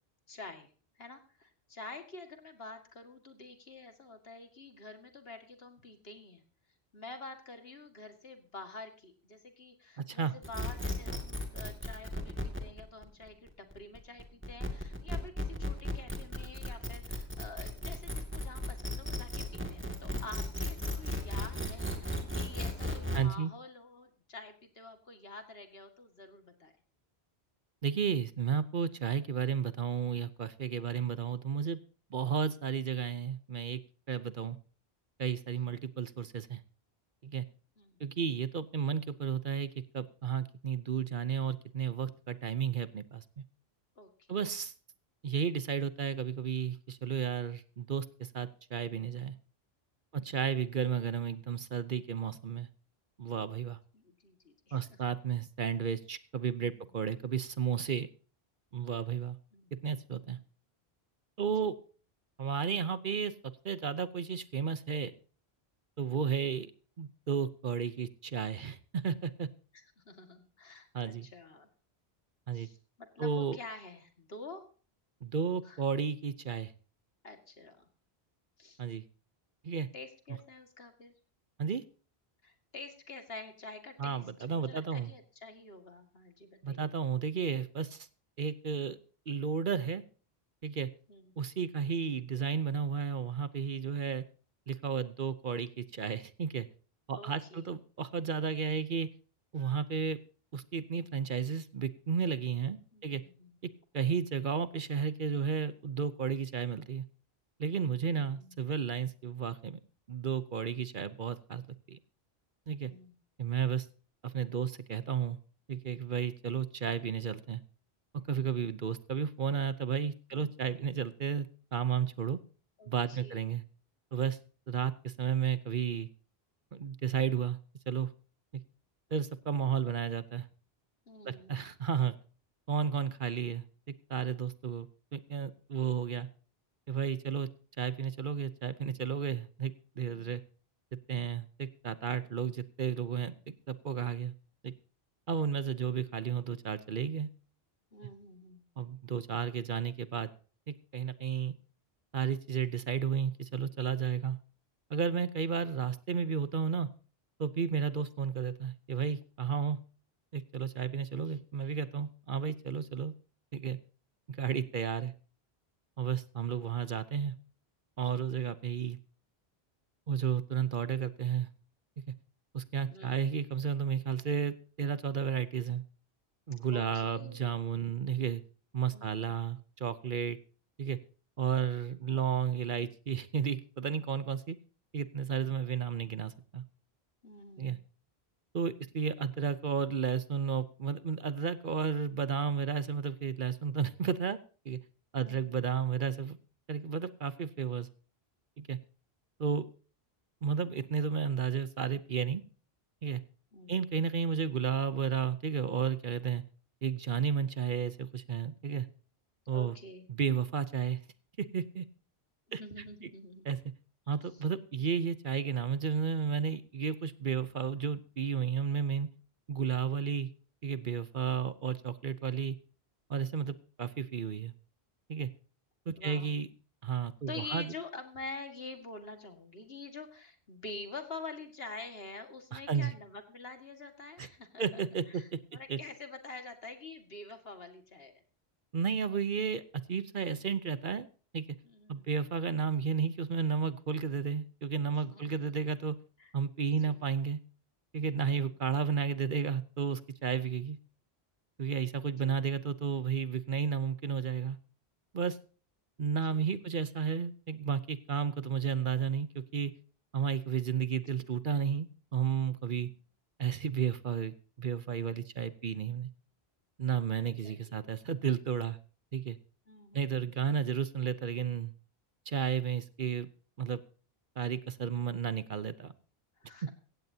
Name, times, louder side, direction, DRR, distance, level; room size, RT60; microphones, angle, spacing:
voice 1, 0.3-0.7 1.0-6.4 6.9-26.7 35.5-35.7 37.8-38.0 44.0-44.4 50.2-50.4 53.9-54.9 56.7-56.9 59.5-60.0 61.6-61.7 70.0-71.7 72.5-74.6 75.6-75.8 77.2-77.9 78.6-78.8 79.9-81.1 82.4-86.9 91.1-91.3 97.2-97.7 102.9-103.6 108.0-108.6 112.8-113.2 120.3-120.9 122.8-123.5 131.1-131.6 140.0-140.3 147.9-148.6 172.9-173.2 176.7-177.4 178.9-179.3 187.2-187.8 195.2-195.6 203.5-203.8 209.5-210.1 212.5-213.5 214.8-214.9 225.9-226.4 227.3-234.8 235.1-238.1 241.6-242.1 245.1-245.6 246.2-246.3 246.7-247.0 248.0-248.5 252.2-252.4 256.3-256.8 261.2-261.4 262.8-263.0 267.2-267.8 269.7-270.6 276.4-276.7, left 3 dB, 70° left, 6 dB, 2.2 m, -48 dB
voice 2, 10.0-10.3 23.1-23.5 27.8-31.8 32.1-33.8 34.1-34.6 35.2-36.6 37.2-37.4 38.0-43.4 44.3-44.7 45.2-49.3 50.1-52.7 53.2-53.8 54.7-58.1 58.7-59.4 59.8-60.4 61.4-61.8 62.4-63.3 63.6-65.1 66.0-66.7 67.0-69.5 70.9-71.3 72.5-72.7 73.2-73.6 75.2-76.7 78.8-79.0 79.6-79.9 81.6-81.8 84.0-85.1 86.6-88.1 88.4-89.0 89.3-90.0 90.6-90.9 91.4-94.2 94.7-96.7 97.1-99.1 99.5-100.2 100.5-103.2 103.9-107.0 107.6-109.8 110.1-111.6 111.9-112.0 112.7-112.9 113.4-113.9 114.2-115.4 115.7-117.6 118.1-121.5 121.7-122.4 122.9-123.6 124.1-124.4 124.7-126.1 126.7-127.6 127.9-128.1 129.1-130.5 131.2-132.1 132.7-133.6 134.1-136.3 136.9-137.5 137.8-140.4 141.1-144.3 144.6-144.7 145.3-147.3 148.8-150.3 150.7-151.5 152.1-154.4 154.9-156.9 157.4-159.8 160.3-163.1 163.5-163.8 164.3-165.1 166.0-167.3 168.0-169.0 170.1-171.5 172.5-175.8 176.5-178.4 178.7-180.4 180.8-181.0 181.4-184.6 184.9-186.6 187.6-187.8 188.5-194.4 194.7-194.8 195.1-196.4 196.7-197.9 198.6-198.8 199.4-199.7 200.4-202.4 203.0-203.2 203.7-206.4 206.8-208.9 209.5-209.8 210.1-211.0 211.4-211.8 212.5-212.6 213.5-213.6 214.1-219.1 219.5-220.3 220.6-222.6 223.1-224.5 225.1-225.3 225.9-226.5 226.8-227.7 232.5-232.9 234.2-234.3 234.6-235.4 235.7-235.8 238.7-241.1 241.3-241.4 241.9-246.0 246.3-247.4 247.9-250.8 251.6-254.6 255.1-255.4 256.0-259.7 260.1-262.9 263.4-266.1 266.8-268.8 269.1-269.4 269.9-271.7 272.3-273.3 273.6-273.8 274.4-275.9 276.6-276.7, right 7 dB, 55° right, 14 dB, 0.9 m, -33 dB
sound 1, 10.4-23.2, left 1 dB, 10° right, 2.2 m, -36 dB
16.0 x 16.0 x 2.8 m, 0.38 s
omnidirectional pair, 1.1 m